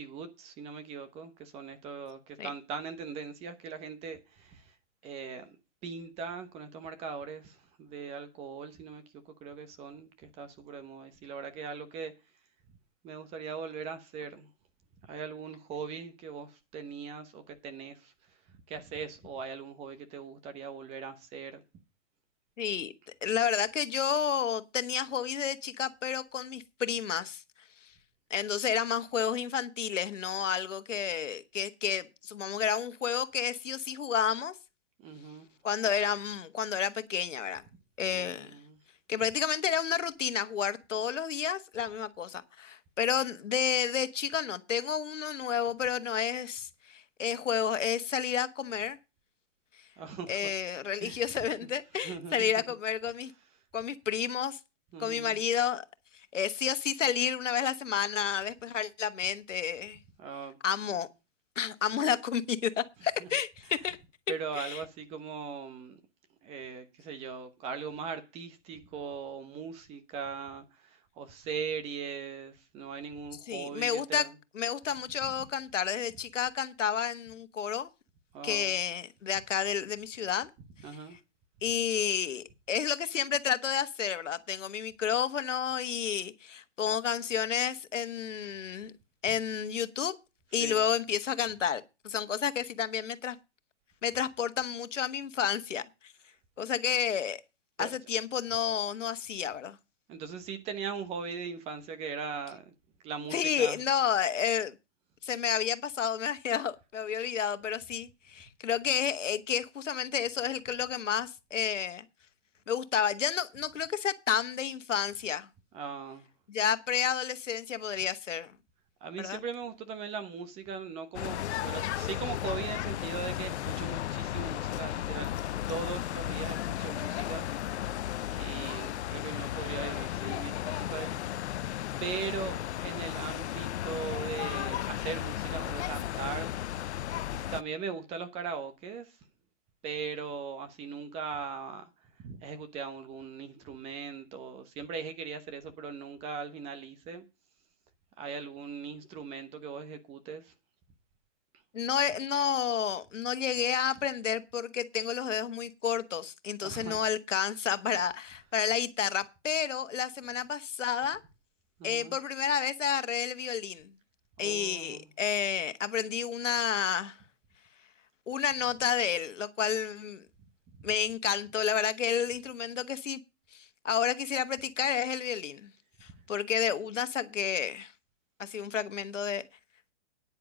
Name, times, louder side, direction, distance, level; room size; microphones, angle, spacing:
voice 1, 0.0-4.6 5.0-5.6 5.8-9.0 9.4-12.1 13.0-14.5 15.1-18.1 18.7-21.6 35.0-35.5 38.1-38.8 50.0-50.6 51.0-51.2 52.0-52.6 54.9-55.4 60.2-60.6 63.2-63.3 64.3-66.0 66.4-74.3 75.2-75.3 78.3-78.8 80.8-81.2 89.3-89.4 90.6-90.9 97.8-98.0 100.1-102.7 103.0-103.8 115.7-116.3 119.0-125.3 125.7-128.0 128.3-131.3 132.0-136.5 137.3-139.2 139.8-141.9 142.2-147.2 148.2-150.5 156.6-157.0 161.8-162.2 164.4-165.1, right 6 dB, 15° right, 1.0 m, -40 dB
voice 2, 22.6-22.9 23.2-27.4 28.3-34.5 35.6-37.6 38.0-38.5 39.1-49.0 50.3-53.3 53.7-54.6 55.0-55.8 56.3-60.0 60.6-61.1 61.6-64.0 64.5-64.8 73.5-74.2 74.5-77.9 78.4-80.5 81.6-88.9 89.2-90.1 90.5-93.4 94.0-95.8 96.6-97.4 97.8-99.8 103.3-104.7 105.2-112.0 112.7-115.5 116.5-118.5 119.2-119.4 151.7-161.2 161.8-163.9 164.4-167.2 168.3-170.2 170.8-173.2 173.5-175.7 176.0-177.9 178.4-179.4, left 8 dB, 85° left, 1.4 m, -30 dB
sound 1, 121.1-137.6, left 12 dB, 65° left, 0.5 m, -34 dB
9.8 x 8.7 x 5.2 m
hypercardioid pair, 155°, 36 cm